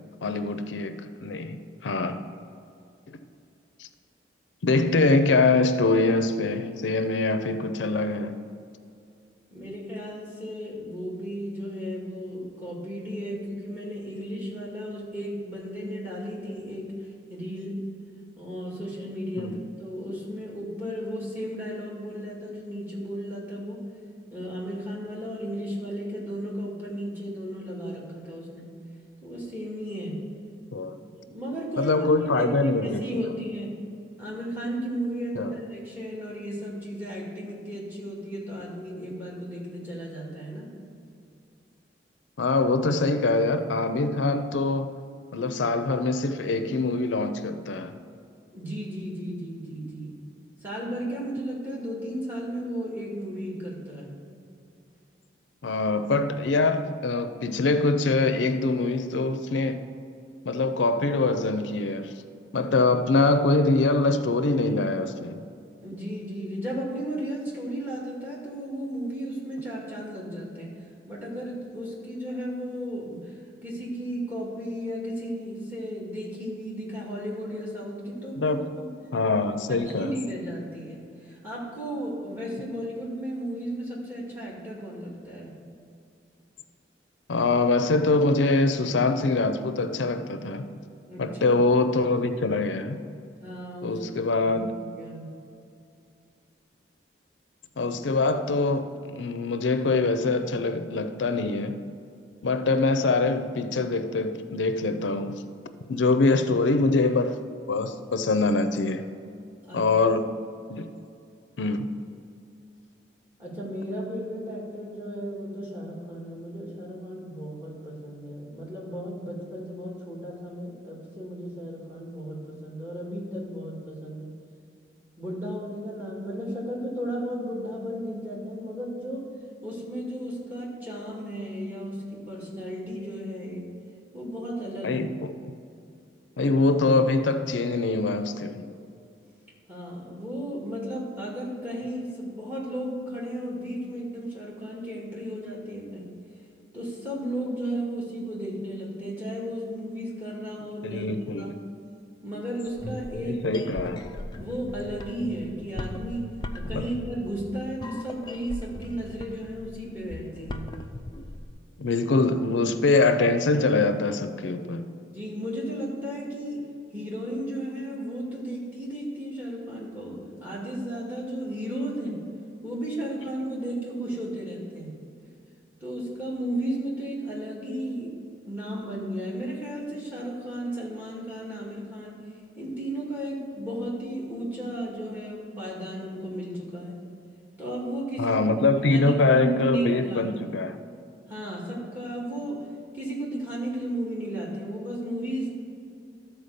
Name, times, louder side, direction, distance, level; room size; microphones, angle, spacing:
voice 1, 0.2-2.2 3.1-3.2 3.8-3.9 4.6-8.3 19.4-19.6 30.7-31.0 31.8-33.2 35.4-35.5 42.4-45.0 45.3-47.9 55.6-59.9 60.4-62.1 62.5-65.4 78.4-78.7 79.1-80.1 87.3-90.8 91.2-93.1 93.8-94.8 97.8-101.8 102.4-105.4 105.9-107.4 107.7-109.0 109.7-110.3 110.7-110.9 111.6-111.9 134.8-135.3 136.4-138.7 150.8-151.5 153.2-154.0 161.8-164.9 188.2-190.8, left 3 dB, 90° left, 0.5 m, -24 dB
voice 2, 9.5-16.9 17.3-17.8 18.4-23.8 24.3-28.7 29.2-30.1 31.1-33.7 34.2-40.7 48.5-50.1 50.6-54.1 65.8-70.7 71.1-73.3 73.6-78.9 79.7-85.5 91.1-91.6 93.4-93.9 94.4-95.3 109.6-109.8 113.4-124.3 125.2-129.3 129.6-133.6 134.1-135.0 139.7-146.1 146.7-151.0 151.4-151.5 152.2-153.4 154.4-156.3 156.5-160.8 165.1-166.6 166.9-172.2 172.6-174.9 175.8-178.1 178.5-182.2 182.6-187.0 187.6-188.4 188.9-190.3 191.3-192.6 192.9-195.6, right 1 dB, 10° right, 2.3 m, -34 dB
sound 1, 152.7-161.5, left 1 dB, 25° left, 0.4 m, -38 dB
13.0 x 4.5 x 6.6 m
head